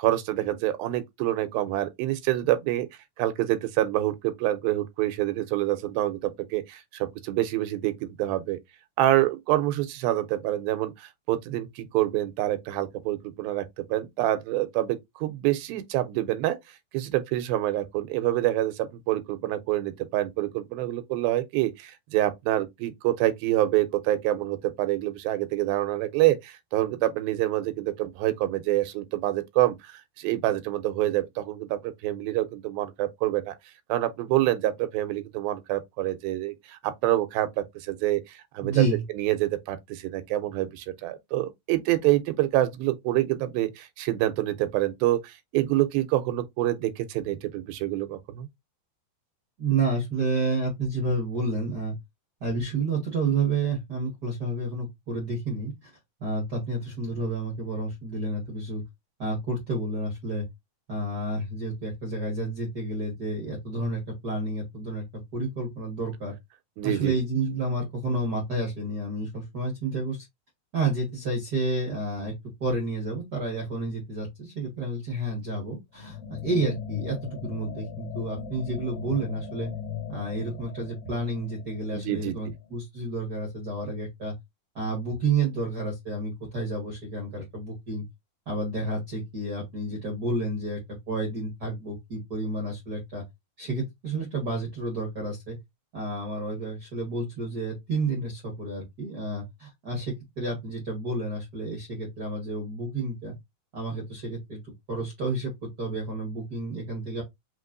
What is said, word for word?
খরচটা দেখা যায় অনেক তুলনায় কম হয়। আর ইনস্ট্যান্ট যদি আপনি কালকে যেতে চান বা হুট করে প্ল্যান করে হুট করে সেদিনে চলে যাচ্ছেন, তখন কিন্তু আপনাকে সবকিছু বেশি, বেশি দিয়ে কিনতে হবে। আর কর্মসূচি সাজাতে পারেন। যেমন প্রতিদিন কি করবেন তার একটা হালকা পরিকল্পনা রাখতে পারেন। তার তবে খুব বেশি চাপ দিবেন না। কিছুটা ফ্রি সময় রাখুন। এভাবে দেখা যাচ্ছে আপনি পরিকল্পনা করে নিতে পারেন। পরিকল্পনাগুলো করলে হয় কি যে আপনার কি কোথায় কি হবে, কোথায় কেমন হতে পারে এগুলো বিষয়ে আগে থেকে ধারণা রাখলে তখন কিন্তু আপনার নিজের মাঝে কিন্তু একটা ভয় কমে যে আসলে তো বাজেট কম। সেই বাজেটের মধ্যে হয়ে যাবে। তখন কিন্তু আপনার ফ্যামিলিরাও কিন্তু মন খারাপ করবে না। কারণ আপনি বললেন যে আপনার ফ্যামিলি কিন্তু মন খারাপ করে যে যে আপনারও খারাপ লাগতেছে যে আমি জি। তাদেরকে নিয়ে যেতে পারতেছি না। কেমন হয় বিষয়টা? তো এইটাই তো এই টাইপের কাজগুলো করেই কিন্তু আপনি সিদ্ধান্ত নিতে পারেন। তো এগুলো কি কখনো করে দেখেছেন এই টাইপের বিষয়গুলো কখনো? না আসলে আপনি যেভাবে বললেন আ আ বিষয়গুলো অতটা ওইভাবে আমি খোলাসাভাবে এখনো করে দেখিনি। আ তো আপনি এত সুন্দরভাবে আমাকে পরামর্শ দিলেন, এত কিছু আ করতে বললেন। আসলে আ যেহেতু একটা জায়গায় যা যেতে গেলে যে এত ধরনের একটা প্ল্যানিং, এত ধরনের একটা পরিকল্পনার দরকার। জি, জি। আসলে এই জিনিসগুলো আমার কখনো মাথায় আসেনি। আমি সবসময় চিন্তা করছি, আ যেতে চাইছে আ একটু পরে নিয়ে যাবো। তারা এখনই যেতে চাচ্ছে। সেক্ষেত্রে আমি বলছি, "হ্যাঁ, যাবো।" আ এই আরকি এতটুকুর মধ্যে। কিন্তু আপনি যেগুলো বললেন আসলে আ এরকম একটা যে প্ল্যানিং যেতে গেলে জি, আসলে জি, এরকম জি। একটা প্রস্তুতির দরকার আছে। যাওয়ার আগে একটা আ বুকিং এর দরকার আছে। আমি কোথায় যাবো সেখানকার একটা বুকিং। আবার দেখা যাচ্ছে কি আপনি যেটা বললেন যে একটা কয়দিন থাকবো, কি পরিমাণ আসলে একটা সেক্ষেত্রে আসলে একটা বাজেটেরও দরকার আছে। আ আমার ওয়াইফ আসলে বলছিল যে তিন দিনের সফরে আরকি। আ আ সেক্ষেত্রে আপনি যেটা বললেন আসলে সেক্ষেত্রে আমার যে বুকিংটা আমাকে তো সেক্ষেত্রে একটু খরচটাও হিসাব করতে হবে। এখন বুকিং এখান থেকে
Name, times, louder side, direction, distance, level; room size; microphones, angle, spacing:
voice 1, 0.0-2.9 3.2-8.6 9.0-16.6 16.9-33.5 33.9-38.9 39.1-48.5 66.8-67.1 81.9-82.4, right 15 dB, 90° right, 2.4 m, -26 dB
voice 2, 38.6-39.0 49.6-51.9 52.4-55.9 56.2-58.8 59.2-60.4 60.9-65.0 65.3-66.3 66.8-70.2 70.7-72.3 72.6-79.7 80.1-84.3 84.7-88.0 88.5-90.8 91.1-93.2 93.6-95.6 95.9-103.3 103.7-104.6 104.9-107.2, right 2 dB, 75° right, 0.9 m, -30 dB
sound 1, 76.0-82.7, left 7 dB, 85° left, 1.6 m, -39 dB
5.9 x 2.8 x 2.5 m
omnidirectional pair, 4.2 m